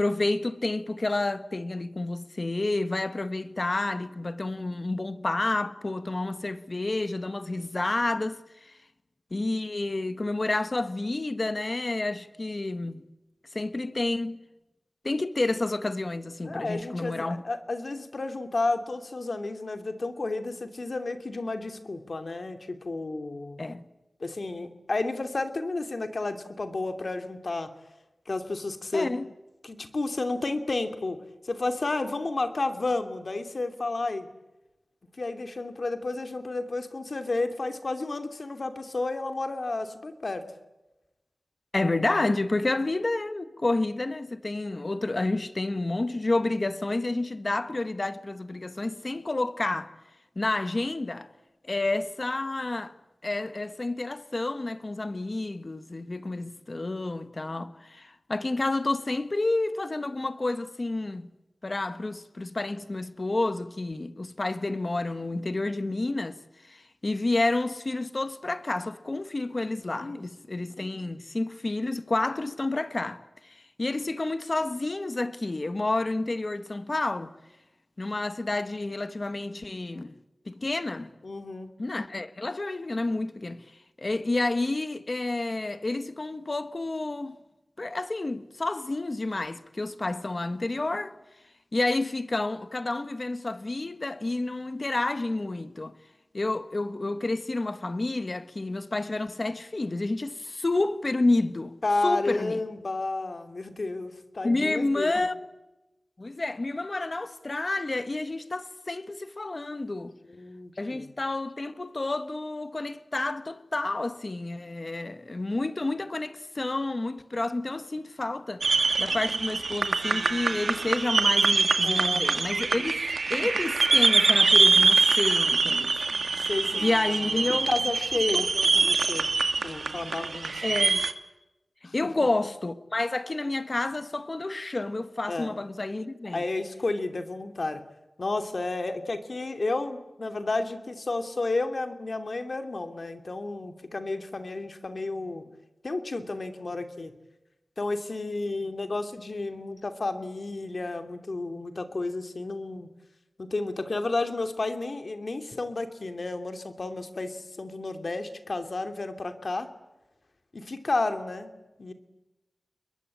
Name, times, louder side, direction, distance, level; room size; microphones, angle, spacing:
voice 1, 0.0-8.8 9.3-13.0 13.5-14.4 15.0-17.4 23.6-23.8 28.9-29.3 41.7-49.9 50.3-51.3 51.6-52.9 53.2-61.3 61.6-77.3 78.0-80.2 80.5-81.1 81.8-83.7 84.0-87.4 87.8-91.2 91.7-96.0 96.3-101.8 102.0-102.6 104.4-105.5 106.2-110.2 110.8-118.6 119.0-122.9 123.3-125.9 126.8-127.7 128.3-128.5 130.6-131.1 131.8-136.4, left 2 dB, 45° left, 1.5 m, -30 dB
voice 2, 16.4-23.6 24.2-27.7 28.3-29.1 29.6-34.3 35.2-40.4 70.0-70.2 81.2-81.7 101.8-105.3 110.0-111.1 121.8-122.2 122.7-122.8 126.5-126.8 127.3-129.3 129.6-130.8 131.8-131.9 135.3-135.6 136.3-137.8 138.2-145.5 145.8-147.1 147.8-152.9 153.4-159.7 160.5-161.5 161.8-161.9, left 3 dB, 60° left, 2.7 m, -31 dB
sound 1, 118.6-131.1, right 4 dB, 75° right, 1.7 m, -24 dB
28.5 x 22.0 x 8.7 m
wide cardioid pair, 85°, 0 cm